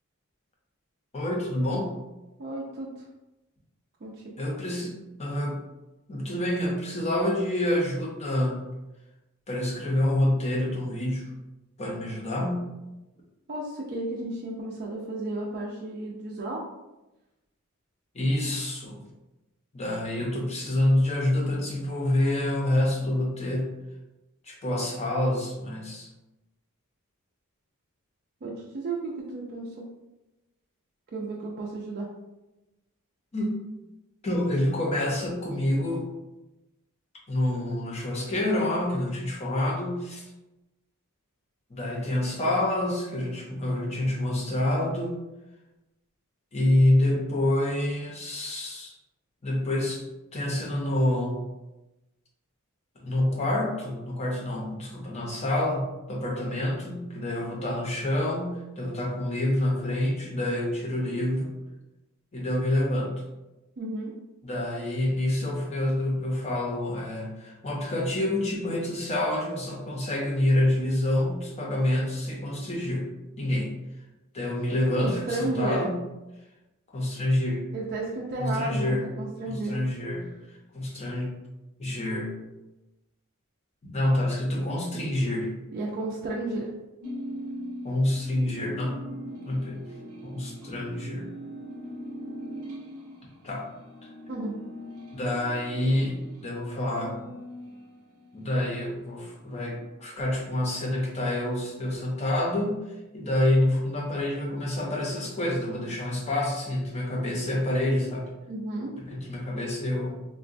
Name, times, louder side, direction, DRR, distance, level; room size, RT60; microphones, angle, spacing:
voice 1, 1.1-1.9 4.4-5.6 6.1-8.6 9.5-11.3 11.8-12.7 18.1-19.0 19.7-23.7 24.4-26.1 33.3-33.7 34.2-36.0 37.3-40.3 41.7-45.1 46.5-48.9 49.4-50.0 50.3-51.4 53.0-61.5 62.3-63.1 64.4-73.1 73.4-73.7 74.3-76.0 76.9-77.6 78.4-79.0 79.5-80.3 80.7-81.3 81.8-82.3 83.8-85.5 87.8-89.0 89.4-89.8 90.2-91.3 93.4-93.7 95.1-97.3 98.3-102.8 103.1-108.2 109.0-110.1, left 1 dB, 30° left, -2 dB, 0.6 m, -27 dB
voice 2, 2.4-3.0 4.0-4.2 13.5-16.6 28.4-29.7 31.1-32.1 63.8-64.1 75.0-75.9 77.7-79.7 85.7-86.7 94.3-94.6 108.5-108.9, right 2 dB, 45° right, -4 dB, 0.4 m, -32 dB
sound 1, 87.0-98.4 98.8-99.9, equal, 80° right, 0.6 m, -41 dB
3.7 x 2.1 x 2.5 m, 1.0 s
head